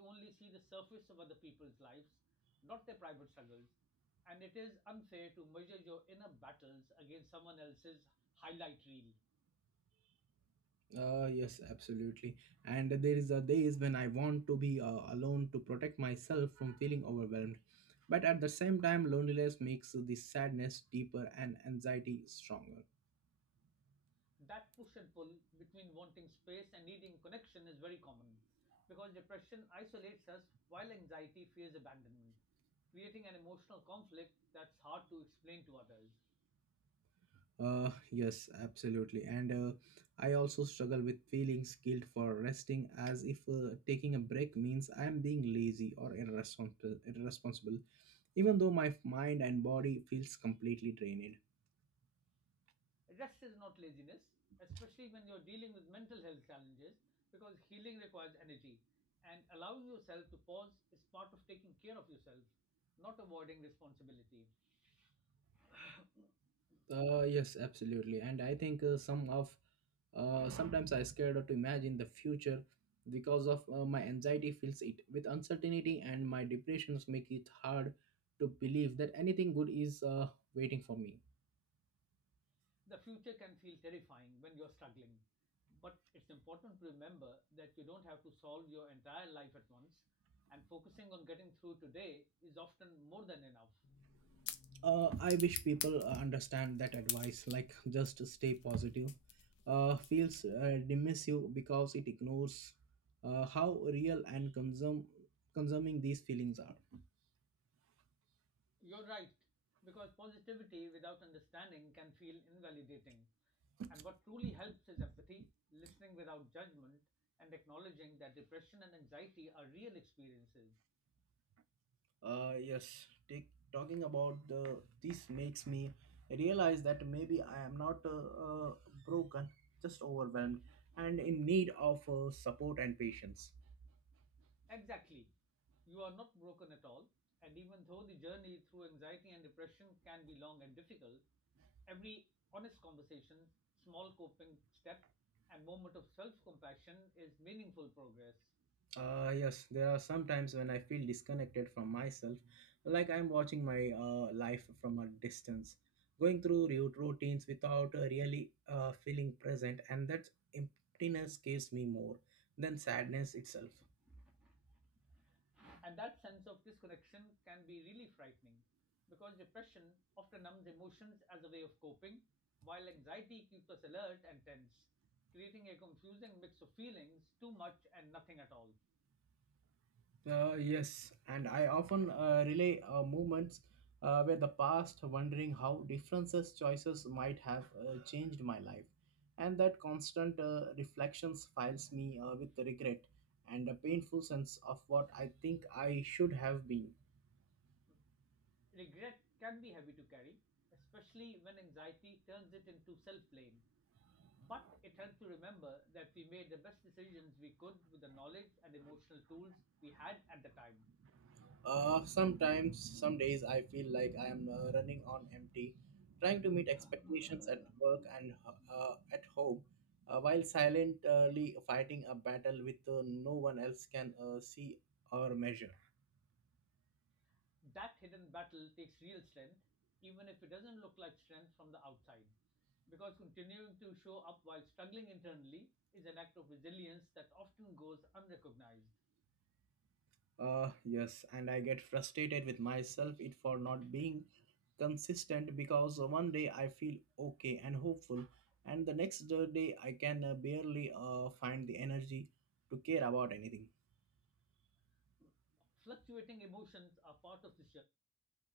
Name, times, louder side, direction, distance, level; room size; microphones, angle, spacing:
voice 1, 0.0-2.1 2.6-3.7 4.2-9.1 24.4-28.4 28.9-32.3 32.9-36.1 53.1-54.3 54.6-57.0 57.3-58.8 59.2-62.5 63.0-64.5 64.8-65.1 65.5-66.3 66.7-66.8 82.9-85.2 85.7-90.0 90.5-93.7 108.8-109.3 109.8-113.3 113.9-115.4 115.7-117.0 117.4-120.7 134.7-135.3 135.9-137.1 137.4-141.2 141.9-142.2 142.5-143.5 143.8-144.6 144.8-145.0 145.5-148.4 158.8-158.9 163.7-164.5 165.1-168.6 169.1-172.2 172.6-174.8 175.3-178.7 197.9-198.0 198.7-200.4 200.9-203.6 204.4-209.6 209.8-210.9 216.7-218.1 218.6-218.8 227.6-229.6 230.0-232.3 232.9-235.7 235.9-238.9 255.2-255.3 255.8-257.8, left 1 dB, 5° right, 0.7 m, -56 dB
voice 2, 10.9-12.4 12.6-17.6 18.1-22.8 37.6-39.7 40.2-47.8 48.4-51.4 66.9-69.5 70.1-72.6 73.1-77.9 78.4-81.2 94.8-99.1 99.7-102.7 103.2-105.3 105.6-106.7 113.8-113.9 114.4-114.5 122.2-123.4 123.7-125.9 126.3-129.5 129.8-130.6 131.0-133.5 148.9-155.7 156.2-160.7 161.0-162.2 162.6-163.7 180.3-183.6 184.0-188.8 189.4-193.0 193.5-196.9 211.4-215.7 216.2-216.8 217.1-219.6 220.1-224.8 225.1-225.7 240.4-244.3 244.8-248.3 248.6-252.3 252.7-253.7, right 7 dB, 60° right, 0.3 m, -38 dB
sound 1, 93.8-100.7, left 11 dB, 50° left, 0.3 m, -50 dB
2.9 x 2.6 x 2.5 m
head